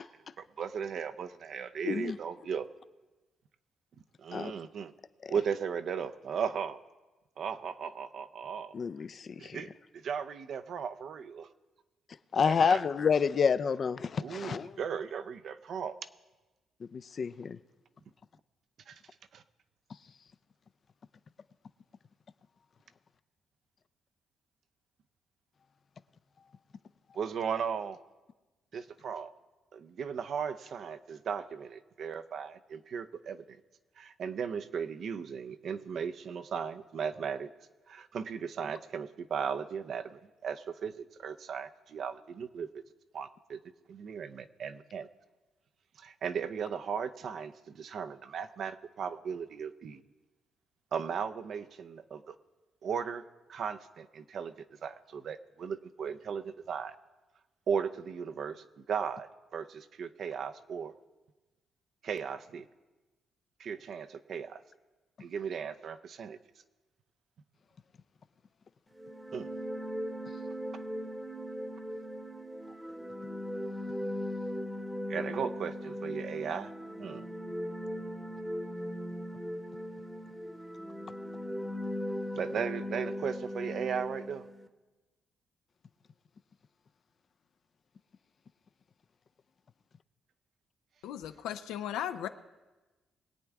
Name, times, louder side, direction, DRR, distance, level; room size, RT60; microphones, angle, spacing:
voice 1, 0.4-2.7 4.2-4.9 5.3-6.8 7.4-8.8 9.4-11.5 12.4-12.8 14.2-16.0 18.9-19.0 19.3-19.4 27.1-28.0 28.7-29.3 29.7-33.6 34.0-37.5 37.9-42.7 43.1-43.6 43.9-45.1 46.0-50.0 50.9-52.3 52.8-53.2 53.5-54.5 54.8-57.0 57.7-60.9 62.0-62.7 63.6-64.6 65.2-66.4 69.3-69.5 75.1-76.7 77.0-77.2 82.3-84.4, right 7 dB, 60° right, 10 dB, 0.6 m, -36 dB
voice 2, 1.8-2.2 4.3-4.5 5.2-5.3 8.7-9.6 12.3-14.7 16.9-17.6, left 6 dB, 45° left, 13 dB, 0.5 m, -29 dB
sound 1, 68.9-84.7, equal, 5° right, 0.9 m, -39 dB
voice 3, 91.0-92.3, left 10 dB, 90° left, 9 dB, 0.6 m, -36 dB
22.0 x 8.5 x 3.5 m, 1.2 s
cardioid pair, 90°, 0 cm